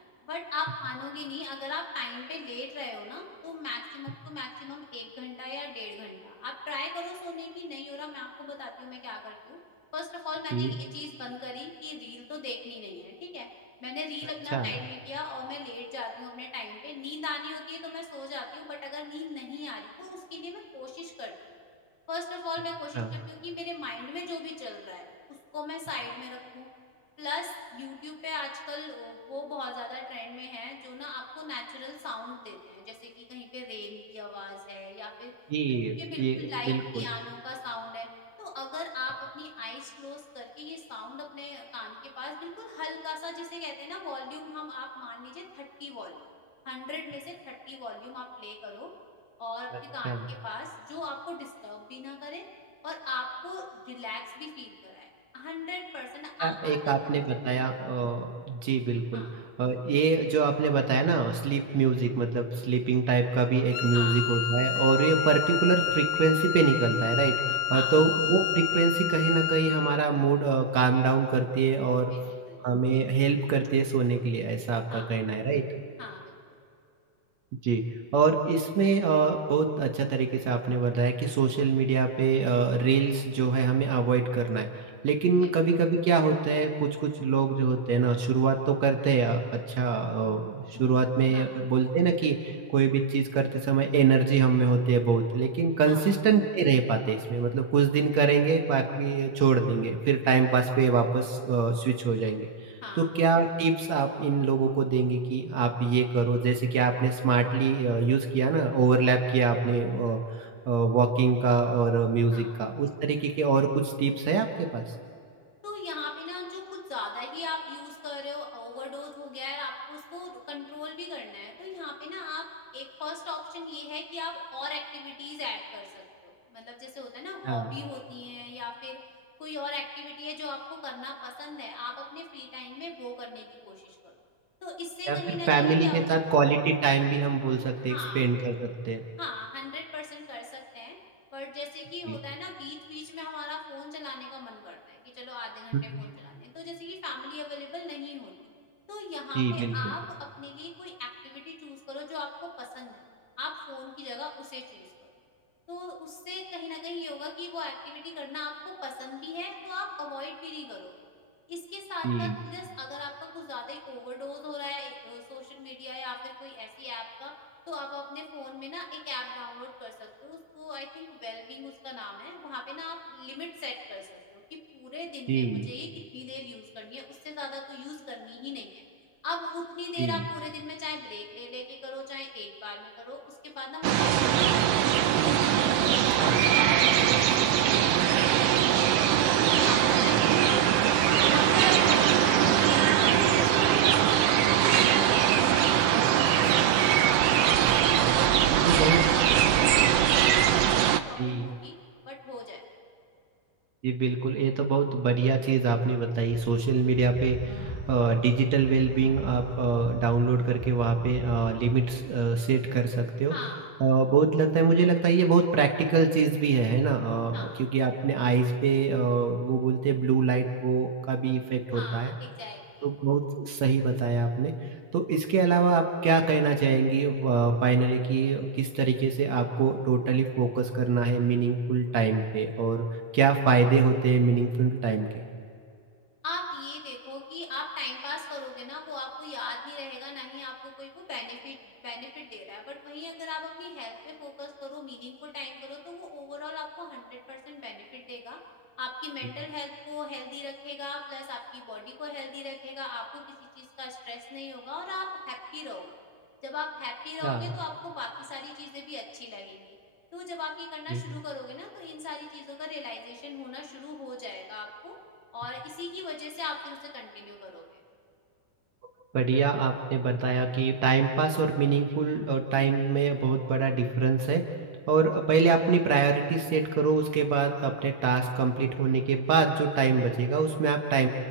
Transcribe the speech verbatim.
But आप मानोगे नहीं, अगर आप टाइम पे लेट रहे हो ना, तो मैक्सिमम टू मैक्सिमम एक घंटा या डेढ़ घंटा आप ट्राई करो सोने की, नहीं हो रहा, मैं आपको बताती हूँ मैं क्या करती हूँ। फर्स्ट ऑफ ऑल मैंने ये चीज़ बंद करी कि रील तो देखनी नहीं है, ठीक है? मैंने रील अपना अच्छा। साइड में किया और मैं लेट जाती हूँ अपने टाइम पे। नींद आनी होती है तो मैं सो जाती हूँ, बट अगर नींद नहीं आ रही तो उसके लिए मैं कोशिश करती हूँ। फर्स्ट ऑफ ऑल मैं कोशिश अच्छा। करती हूँ कि मेरे माइंड में जो भी चल रहा है, उसको मैं साइड में रखूँ। प्लस यूट्यूब पे आजकल अ, वो बहुत ज़्यादा ट्रेंड में है जो ना आपको नेचुरल साउंड देते हैं, जैसे कि कहीं पे रेन की आवाज़ है या फिर जी, कहीं पे बिल्कुल ये लाइट बिल्कुल। पियानो का साउंड है। तो अगर आप अपनी आईज़ क्लोज़ करके ये साउंड अपने कान के पास बिल्कुल हल्का-सा, जिसे कहते हैं ना वॉल्यूम, हम आप मान लीजिए थर्टी वॉल्यूम, हंड्रेड में से थर्टी वॉल्यूम आप प्ले करो और अपने अच्छा। कान के पास, जो आपको डिस्टर्ब भी ना करे और आपको रिलैक्स भी फ़ील कराए। हंड्रेड परसेंट अ, आप एक आधे आपने घंटे बताया अ, जी बिल्कुल। हाँ, अ, ये जो आपने बताया ना स्लीप म्यूज़िक मतलब स्लीपिंग टाइप का भी एक म्यूज़िक हाँ, होता है और ये पर्टिकुलर फ्रीक्वेंसी पे निकलता है, राइट? अ, तो हाँ, वो फ्रीक्वेंसी कहीं न कहीं हमारा मूड अ, काम डाउन करती है और बिल्कुल। हमें हेल्प करती है सोने के लिए, ऐसा आपका हाँ, कहना है, राइट? हाँ, बिल्कुल। जी, और इसमें अ, बहुत अच्छा तरीके से आपने बताया कि सोशल मीडिया पे अ, रील्स जो है हमें अवॉइड करना है। लेकिन बिल्कुल। कभी-कभी क्या होता है कुछ-कुछ लोग जो होते हैं ना शुरुआत तो करते हैं अ, अच्छा अ, शुरुआत में हाँ, बोलते हैं ना कि कोई भी चीज़ करते समय एनर्जी हम में होती है बहुत, लेकिन हाँ, कंसिस्टेंट नहीं रह पाते इसमें मतलब कुछ दिन करेंगे बाकी छोड़ देंगे, फिर टाइम पास पे वापस अ, स्विच हो जाएँगे। तो हाँ, क्या टिप्स आप इन लोगों को देंगे कि आप ये करो जैसे कि आपने स्मार्टली अ, यूज़ किया ना ओवरलैप किया आपने अ अ, वॉकिंग का और म्यूज़िक हाँ। का, उस तरीके के और कुछ टिप्स है आपके पास? तो यहाँ पे ना जो कुछ ज़्यादा ही आप यूज़ कर रहे हो, ओवरडोज़ हो गया है, आपको उसको कंट्रोल भी करना है, तो यहाँ पे ना आप एक फर्स्ट ऑप्शन ये है कि आप और एक्टिविटीज़ ऐड कर सकते हो। मतलब जैसे होता है ना, हाँ, हॉबी होती है या फिर कोई और एक्टिविटी है जो आपको करना पसंद है, आप अपने फ्री टाइम में वो करने की कोशिश करो। तो इससे या फिर कहीं न कहीं फैमिली क्या के साथ होगा, क्वालिटी टाइम भी हम बोल सकते हैं, हाँ। स्पेंड कर सकते हैं। हाँ, हंड्रेड परसेंट कर सकते हैं। बट जैसे कि जी। होता है ना, बीच-बीच में हमारा फ़ोन चलाने का मन करता है कि चलो आधे हुँ, घंटे फ़ोन चला लें। तो जैसे कि फैमिली अवेलेबल नहीं होती, तो यहाँ जी, पे बिल्कुल। आप अपने लिए कोई एक्टिविटी चूज़ करो जो आपको पसंद है। आप फ़ोन की जगह उसे चूज़ करो। तो उससे कहीं न कहीं ये होगा कि वो एक्टिविटी करना आपको पसंद भी है, तो आप अवॉइड भी नहीं करोगे। इसके साथ-साथ जी, जस्ट अगर आपका कुछ ज़्यादा ही ओवरडोज़ हो रहा है अ, सोशल मीडिया या फिर कोई ऐसी ऐप का, तो आप अपने फ़ोन में ना एक ऐप डाउनलोड कर सकते हो, उसको आई थिंक वेलबींग उसका नाम है। वहाँ पे ना आप लिमिट सेट कर सकते हो कि पूरे दिन में जी, मुझे ये कितनी देर यूज़ करनी है, उससे ज़्यादा तो यूज़ करनी ही नहीं है। अब उतनी देर आप जी। पूरे दिन में चाहे ब्रेक ले लेके करो, चाहे एक बार में करो, उसके बाद ना वो लिमिट क्रॉस कर जाती है, तो उसके बाद आपको लगता है कि यार अब तो मैं फ़ोन चला रही हूँ, अब तो मैं फ़ोन चला रही हूँ, तो आपको लगता है कि हाँ, ये अब मुझे सोने का समय हो गया है, तो आप क्या करते हो, उसके बाद ना आप सोने की कोशिश तो करते हो। बहुत तो उससे थोड़ी बहुत प्रॉब्लम जी। होगी, बट हो जाएगा। जी, बिल्कुल, ये तो बहुत बढ़िया चीज़ आपने बताई सोशल मीडिया पे अ, डिजिटल वेलबींग आप अ, डाउनलोड करके वहाँ पे अ, लिमिट्स अ, सेट कर सकते हो। हाँ, अ, बहुत लगता है मुझे लगता है ये बहुत प्रैक्टिकल चीज़ भी है, है ना? अ, हाँ, क्योंकि आपने आइज़ पे अ, वो बोलते हैं ब्लू लाइट वो का भी इफ़ेक्ट होता हाँ, है। तो एग्ज़ैक्टली। बहुत सही बताया आपने। तो इसके अलावा आप क्या कहना चाहेंगी अ, फाइनली कि किस तरीके से आपको टोटली फ़ोकस करना है मीनिंगफुल टाइम पे और क्या फ़ायदे होते हैं मीनिंगफुल टाइम के? आप ये देखो कि आप टाइम पास करोगे ना, वो आपको याद नहीं रहेगा, ना ही आपको कोई वो बेनिफिट बेनिफिट दे रहा है। बट वहीं अगर आप अपनी हेल्थ पे फ़ोकस करो, मीनिंगफुल टाइम करो, तो वो ओवरऑल आपको हंड्रेड परसेंट बेनिफिट देगा। आपकी हुँ, मेंटल हेल्थ को हेल्दी रखेगा, प्लस आपकी बॉडी को हेल्दी रखेगा, आपको किसी चीज़ का स्ट्रेस नहीं होगा और आप हैप्पी रहोगे। जब आप हैप्पी रहोगे, अच्छा, तो आपको बाकी सारी चीज़ें भी अच्छी लगेंगी। तो जब आप ये करना जी, शुरू करोगे ना, तो इन सारी चीज़ों का रियलाइज़ेशन होना शुरू हो जाएगा आपको, और इसी की वजह से आप फिर उसे कंटिन्यू करोगे। बढ़िया आपने बताया कि टाइम पास और मीनिंगफुल अ, टाइम में बहुत बड़ा डिफरेंस है और पहले अपनी प्रायोरिटी सेट करो उसके बाद अपने टास्क कंप्लीट होने के बाद जो टाइम बचेगा उसमें आप टाइम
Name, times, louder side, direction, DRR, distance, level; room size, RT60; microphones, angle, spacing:
voice 1, 0.2-9.6 9.9-13.5 13.8-21.6 22.1-25.1 25.5-26.7 27.2-35.3 35.7-38.1 38.4-46.2 46.7-48.9 49.4-52.4 52.8-55.1 55.3-56.9 59.1-59.4 63.9-64.3 67.7-68.0 72.1-72.6 74.9-75.2 76.0-76.4 85.4-85.5 90.7-91.1 91.3-91.6 95.9-96.2 102.8-103.1 112.3-112.6 115.6-122.5 122.7-129.0 129.4-134.1 134.6-136.3 137.9-138.2 139.2-141.0 141.3-148.3 148.9-152.3 152.6-153.0 153.4-155.1 155.7-160.9 161.5-167.3 167.7-174.4 174.7-178.8 179.2-185.0 185.2-188.9 189.5-194.0 194.7-196.9 197.3-201.8 202.1-202.6 213.3-213.7 217.3-217.6 221.7-222.9 236.2-241.6 241.8-248.4 248.8-253.2 253.6-255.9 256.4-259.8 260.1-265.0 265.3-267.6, left 3 dB, 50° left, 0 dB, 2.7 m, -39 dB
voice 2, 35.5-37.0 50.0-50.2 56.4-72.1 72.6-75.6 77.6-77.8 78.1-84.7 85.0-114.8 127.5-127.7 135.1-139.0 142.1-142.2 145.7-145.8 149.4-149.9 162.0-162.3 175.3-175.7 180.0-180.2 185.8-185.9 186.2-186.4 198.6-199.0 201.2-201.5 203.8-213.3 213.8-222.1 222.8-232.9 233.1-235.2 257.2-257.4 260.9-261.0 269.1-274.4 274.9-281.1, right 5 dB, 65° right, 5 dB, 2.2 m, -25 dB
Wind instrument woodwind instrument, 63.7-70.1, left 14 dB, 75° left, 1.7 m, -29 dB
sound 1, 183.8-201.0, right 11 dB, 80° right, 1.4 m, -22 dB
sound 2, 206.3-212.1, equal, 15° left, 6.0 m, -38 dB
29.5 x 28.0 x 4.4 m, 2.5 s
omnidirectional pair, 3.6 m